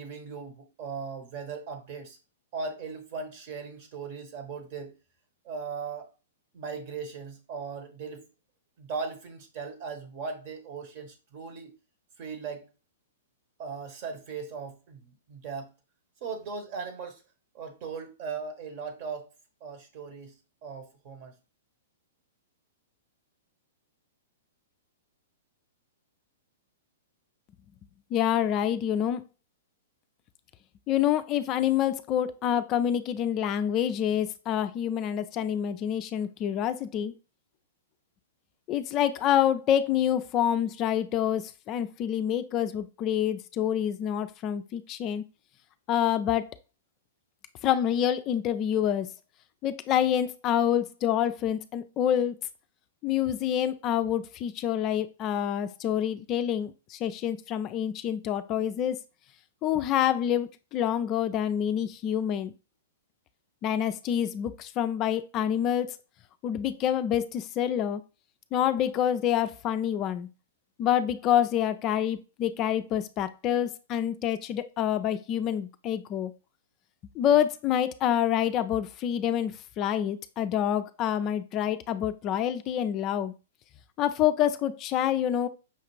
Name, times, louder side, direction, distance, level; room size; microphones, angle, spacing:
voice 1, 0.0-2.2 2.5-4.9 5.4-6.1 6.5-8.2 8.8-11.7 12.2-12.7 13.6-15.0 15.3-15.7 16.2-17.2 17.5-19.3 19.6-20.3 20.6-21.3, right 5 dB, 45° right, 1.1 m, -38 dB
voice 2, 28.1-29.2 30.9-37.1 38.7-45.2 45.9-46.5 47.6-49.1 49.6-52.4 53.0-59.0 59.6-62.5 63.6-66.0 66.4-68.0 68.5-70.3 70.8-76.3 77.2-83.3 84.0-85.5, left 10 dB, 35° left, 0.3 m, -27 dB
5.6 x 2.4 x 3.1 m
hypercardioid pair, 115°, 0 cm